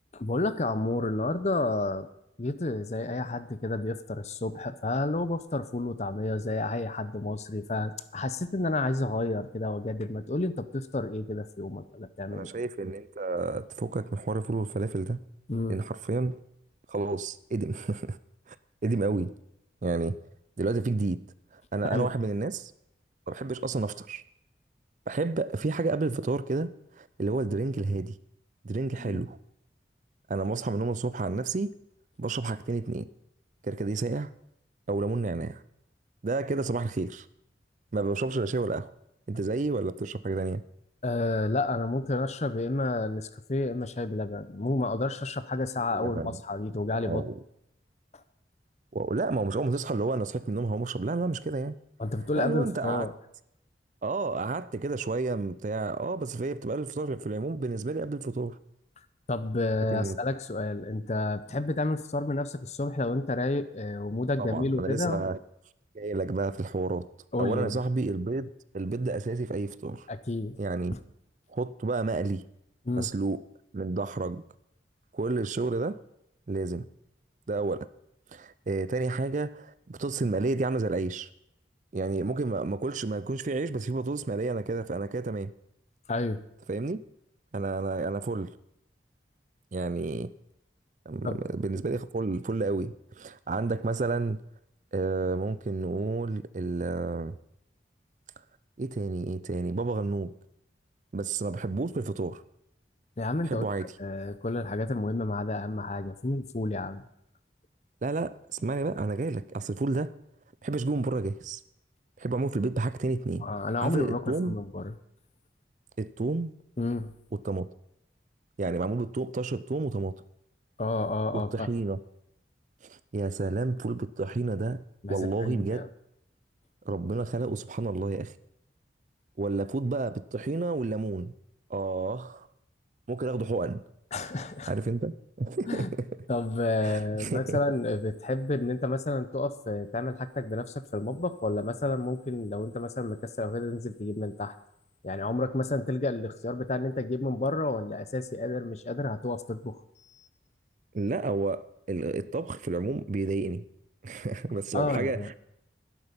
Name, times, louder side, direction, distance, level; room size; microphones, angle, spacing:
voice 1, 0.1-2.1 2.4-12.5 15.5-15.8 21.8-22.1 29.0-29.2 41.0-47.2 52.0-53.1 59.3-65.2 67.3-67.8 70.1-70.6 70.9-71.0 72.9-73.1 86.1-86.4 91.2-91.4 103.2-103.7 104.0-107.1 113.4-114.9 116.8-117.1 120.8-121.7 125.0-125.9 134.1-134.7 135.7-135.9 136.3-144.5 145.0-149.8 154.7-155.3, left 2 dB, 40° left, 0.7 m, -30 dB
voice 2, 12.3-15.2 15.7-16.4 16.9-18.2 18.5-18.6 18.8-19.3 19.8-20.2 20.6-21.2 21.5-22.7 23.3-24.2 25.1-26.7 27.0-28.1 28.6-29.4 30.3-31.7 32.2-33.1 33.6-34.3 34.9-35.6 36.2-37.3 37.9-38.9 39.3-40.6 45.9-46.4 46.9-47.4 48.9-51.8 52.4-53.1 54.0-58.6 59.9-60.2 64.4-65.4 65.9-67.1 67.4-70.1 70.6-71.0 71.5-72.4 73.0-73.4 73.7-74.4 75.1-76.0 76.5-76.9 77.5-77.9 78.3-81.3 81.9-85.5 86.7-87.0 87.5-88.5 89.7-90.3 91.1-94.4 94.9-97.3 98.8-100.3 101.1-102.4 103.4-103.9 108.0-110.1 110.6-111.6 112.2-113.4 113.8-114.6 116.0-116.5 117.4-117.7 118.6-120.2 121.3-122.0 122.8-125.9 126.9-128.3 129.4-131.3 131.7-132.5 133.1-133.8 134.7-136.1 136.8-137.6 150.9-153.6 154.0-155.3, right 3 dB, 45° right, 0.4 m, -30 dB
12.0 x 11.0 x 5.2 m
head